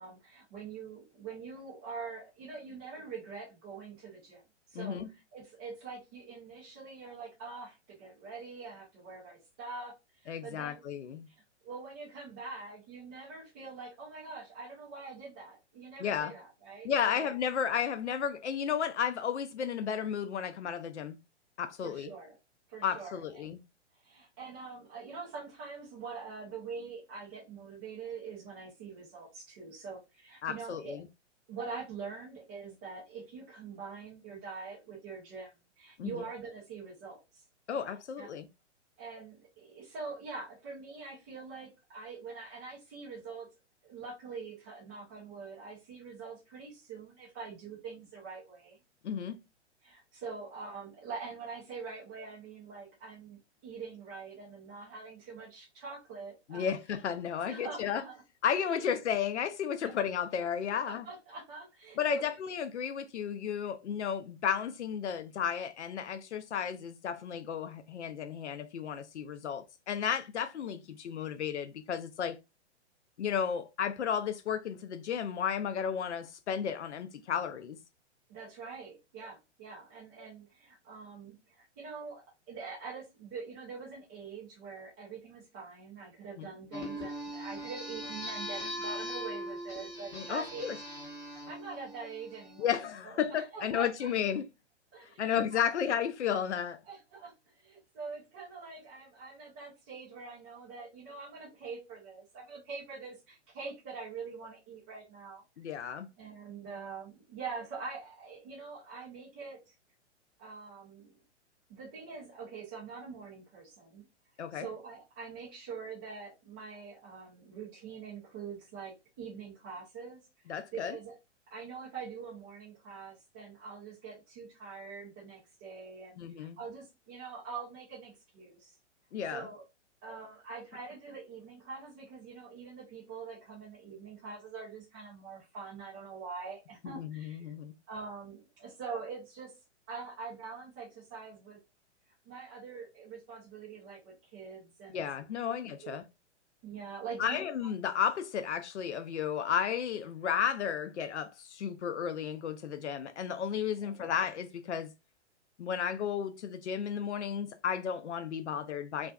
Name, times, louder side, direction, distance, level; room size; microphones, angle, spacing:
voice 1, 0.0-4.4 4.7-5.0 5.3-9.9 10.2-10.9 11.6-17.3 21.8-22.4 22.7-23.2 24.0-31.0 31.5-37.4 38.2-38.3 39.0-43.5 43.8-48.8 49.8-56.7 57.4-58.2 58.6-58.9 60.8-62.2 78.3-90.9 91.4-94.1 94.9-95.8 96.9-105.4 106.2-109.7 110.4-111.2 111.7-114.1 114.5-121.2 121.5-128.8 129.3-129.6 130.0-137.5 137.9-139.5 139.9-141.6 142.2-145.1 145.8-145.9 146.6-147.4 153.8-154.0, right 5 dB, 10° right, 0.3 m, -44 dB
voice 2, 4.7-5.1 10.3-11.3 16.0-16.3 16.8-21.2 21.6-22.1 22.8-23.6 30.4-31.1 36.0-36.2 37.7-38.5 49.0-49.4 56.5-58.0 58.4-61.1 62.0-72.4 73.2-77.8 86.4-86.5 90.1-90.8 92.6-94.5 95.2-96.8 105.6-106.1 114.4-114.7 120.5-121.0 126.2-126.6 129.1-129.5 136.8-137.7 144.9-146.0 147.2-154.9 155.6-159.1, left 8 dB, 70° left, 0.5 m, -33 dB
sound 1, 86.7-92.7, equal, 10° left, 0.7 m, -41 dB
2.5 x 2.4 x 2.2 m
figure-of-eight pair, 115°, 35 cm